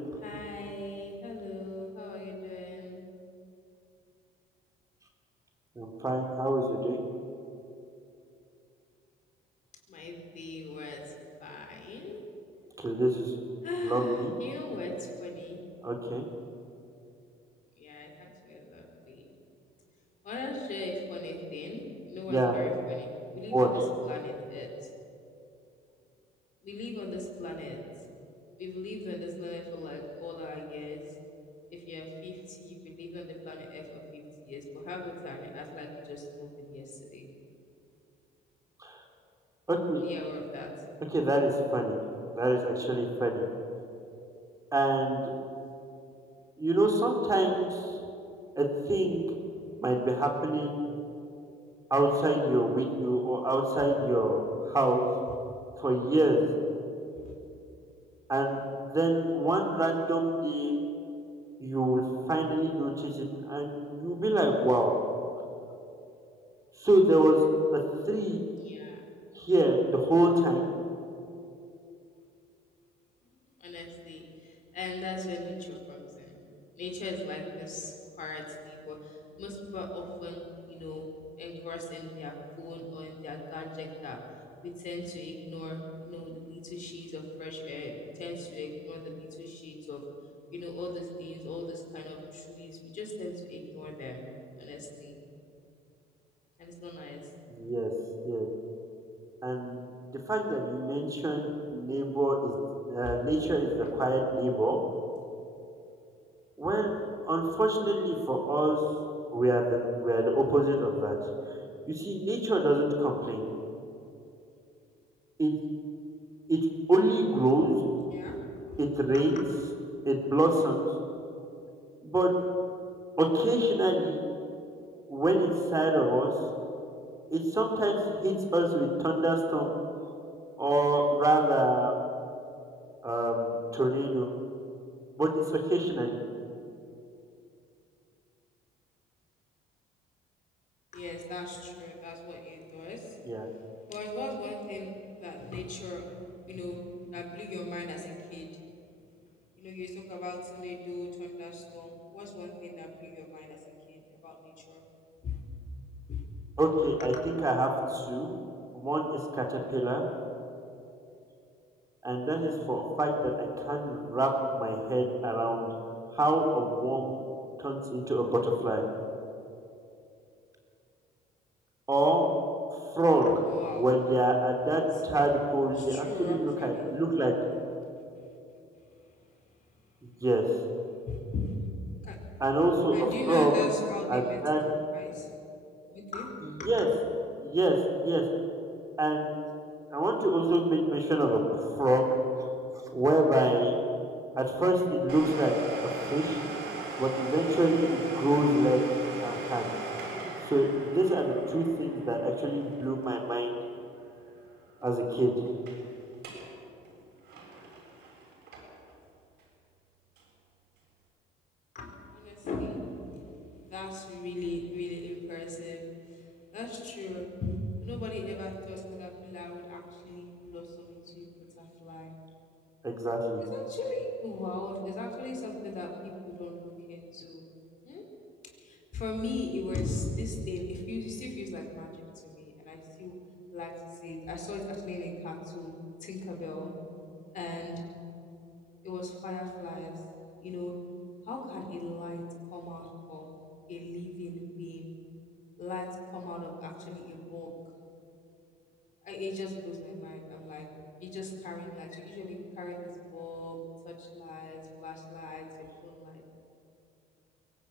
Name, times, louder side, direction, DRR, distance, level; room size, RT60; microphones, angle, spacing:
voice 1, 0.2-3.0 9.9-11.0 11.4-12.2 13.6-15.6 17.8-19.4 20.2-24.7 26.6-27.8 28.6-31.0 31.7-37.3 40.0-40.7 57.2-57.4 68.6-69.0 73.6-76.4 76.8-81.1 81.4-84.2 84.6-90.0 90.5-94.2 94.6-95.2 96.6-97.2 103.0-103.2 118.1-118.4 118.7-118.8 119.1-119.4 140.9-143.2 143.8-148.5 149.6-153.6 153.9-154.8 155.2-155.4 156.1-156.2 173.2-173.9 174.7-174.8 175.8-176.9 181.1-181.6 182.0-182.2 182.9-185.3 185.9-186.3 186.6-186.9 211.7-215.8 216.1-221.3 221.6-222.1 223.4-227.5 227.8-228.0 228.6-233.1 233.5-233.7 234.0-236.7 237.3-237.8 238.8-240.0 240.4-240.8 241.2-242.2 242.5-243.3 243.7-244.9 245.6-247.5 249.0-250.7 251.0-253.6 253.8-256.2, left 2 dB, 50° left, 3 dB, 4.7 m, -39 dB
voice 2, 5.7-7.0 12.8-13.3 13.8-14.3 15.8-16.2 22.3-22.5 23.5-23.7 38.8-39.0 39.7-40.0 41.1-42.0 42.3-43.4 44.7-45.3 46.6-48.0 48.6-49.3 49.8-50.8 51.9-55.0 55.8-56.5 58.3-60.8 61.6-64.9 66.8-67.4 67.7-67.8 68.1-68.4 69.3-70.7 97.5-97.9 98.2-98.5 99.4-99.8 100.3-102.5 102.8-104.8 106.6-106.9 107.2-108.8 109.3-111.2 111.9-113.4 115.4-115.6 116.5-116.6 116.9-117.7 118.8-119.4 120.0-120.8 122.0-122.3 123.2-124.2 125.1-126.3 127.3-129.7 130.6-131.9 133.0-134.3 135.2-136.2 143.2-143.5 156.6-158.3 158.7-160.0 162.0-165.7 166.1-167.2 167.6-168.8 171.9-172.3 172.9-173.3 173.7-177.3 180.2-180.4 182.4-182.9 183.3-183.5 184.1-184.6 186.6-186.9 187.4-188.2 189.0-189.3 189.9-192.2 192.9-193.7 194.4-195.5 195.8-196.4 197.0-198.8 199.2-199.8 200.4-203.5 204.8-205.5 222.8-223.4, right 1 dB, 20° right, 2 dB, 3.3 m, -27 dB
Domestic sounds home sounds, 195.1-204.5 204.8-204.9 205.5-205.8 206.1-206.5 206.8-208.9 209.4-209.5 210.2-210.3, right 3 dB, 80° right, 7.5 m, -40 dB
23.0 x 18.5 x 8.6 m, 2.7 s
cardioid pair, 110°, 17 cm